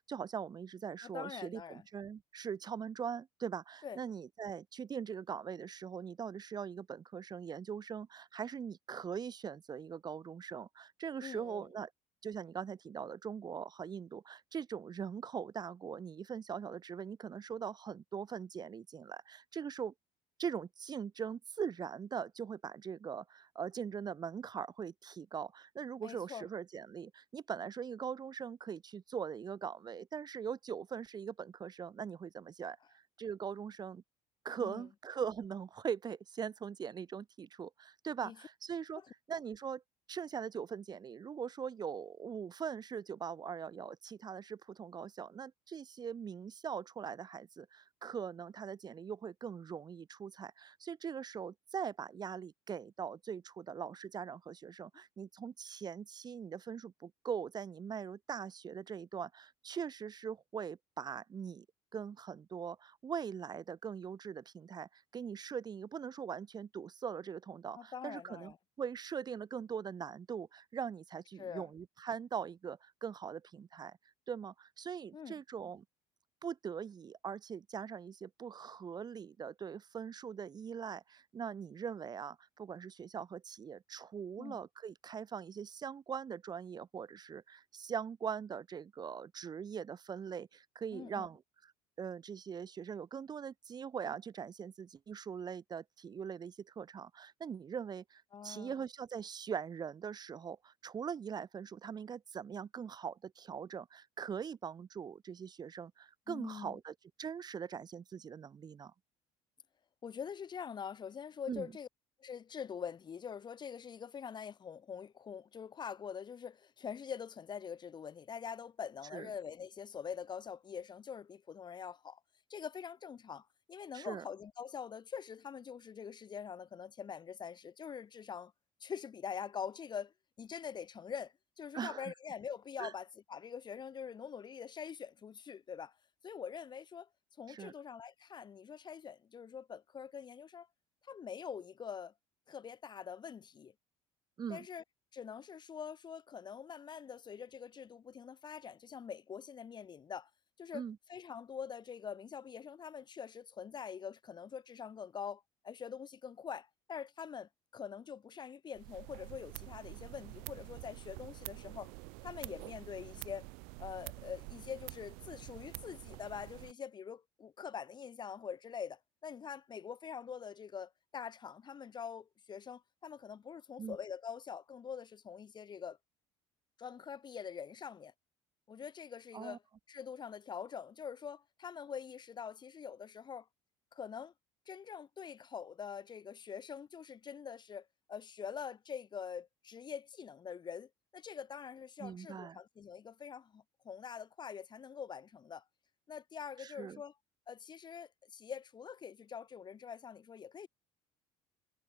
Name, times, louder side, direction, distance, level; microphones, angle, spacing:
voice 1, 0.1-11.9 12.2-19.9 20.4-34.0 34.4-39.0 39.3-39.8 40.1-61.7 61.9-74.0 74.3-75.8 76.4-91.4 92.0-108.9 111.5-111.7 119.1-119.3 123.9-124.2 131.7-132.1 132.8-132.9 137.5-137.7 144.4-144.7 150.7-151.0 173.8-174.0 179.3-179.6 192.0-192.6 196.6-197.0, right 7 dB, 30° right, 1.0 m, -42 dB
voice 2, 1.0-1.8 3.8-4.0 11.2-11.7 26.0-26.5 34.6-34.8 38.2-38.4 38.9-39.1 67.7-68.6 71.4-71.7 75.1-75.4 84.4-84.6 90.9-91.3 98.3-98.8 106.3-106.8 110.0-111.9 112.2-122.2 122.5-128.5 128.8-136.0 136.2-137.1 137.4-140.7 141.0-142.1 142.5-143.7 144.5-144.8 145.1-150.3 150.6-150.8 151.1-161.9 162.2-163.5 163.8-176.0 176.8-178.1 178.7-179.6 179.9-183.5 183.9-184.3 184.7-195.6 196.1-197.1 197.5-200.7, left 7 dB, 35° left, 3.0 m, -45 dB
sound 1, 158.7-166.7, right 38 dB, 90° right, 1.4 m, -48 dB
cardioid pair, 120°, 14 cm